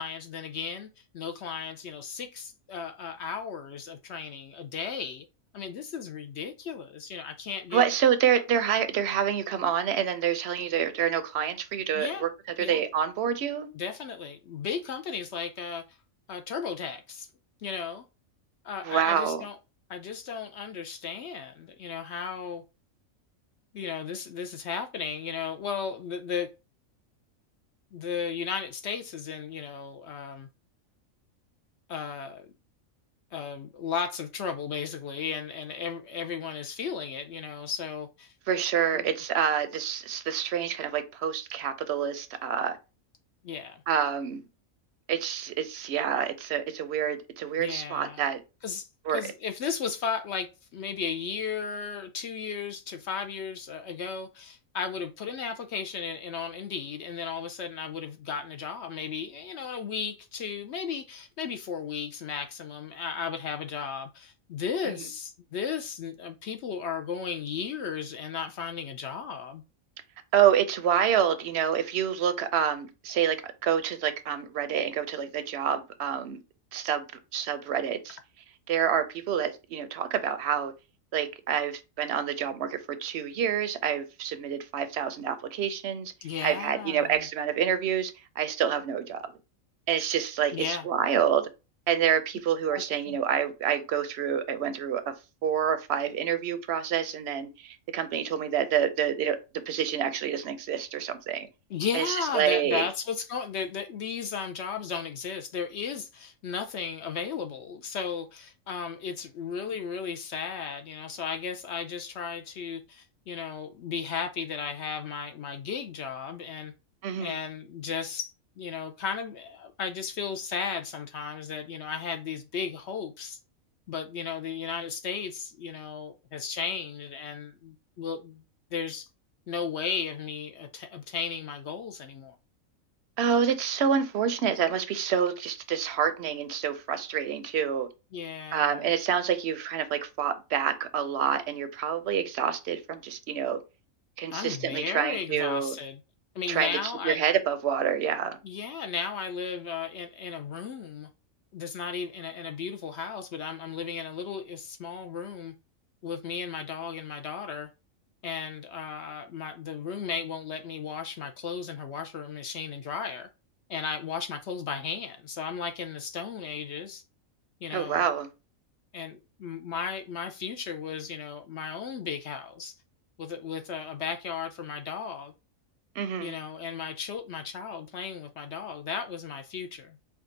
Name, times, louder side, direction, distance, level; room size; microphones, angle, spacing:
voice 1, 0.0-5.3 5.5-7.8 11.9-12.2 12.6-12.8 13.7-16.0 16.3-17.3 17.6-18.0 18.6-19.6 19.9-22.6 23.7-26.5 27.9-30.5 31.9-32.5 33.3-38.3 38.9-39.1 43.4-43.8 47.6-48.3 48.6-69.6 86.2-87.2 90.1-90.2 90.5-90.8 92.7-93.2 101.7-116.7 117.2-123.4 123.9-128.4 128.7-129.1 129.5-132.4 138.1-138.8 144.3-146.0 146.3-147.2 148.4-151.1 151.5-155.5 156.0-157.7 158.2-163.3 163.7-167.0 167.6-168.1 168.9-172.7 173.2-175.3 176.2-180.0, left 6 dB, 65° left, 0.7 m, -35 dB
voice 2, 7.7-12.3 12.6-13.7 18.8-19.4 38.5-42.8 43.9-44.4 45.1-48.4 49.1-49.2 64.8-65.1 70.3-73.4 73.6-76.4 76.7-77.1 77.3-78.2 78.7-80.7 81.1-86.1 86.4-89.4 89.9-91.5 91.9-95.1 95.4-99.4 99.7-101.5 101.9-102.8 117.0-117.4 133.2-137.9 138.5-143.6 144.2-145.8 146.5-146.8 147.0-148.4 167.7-168.3 176.0-176.4, right 8 dB, 65° right, 0.7 m, -27 dB
4.7 x 2.4 x 3.8 m
omnidirectional pair, 1.4 m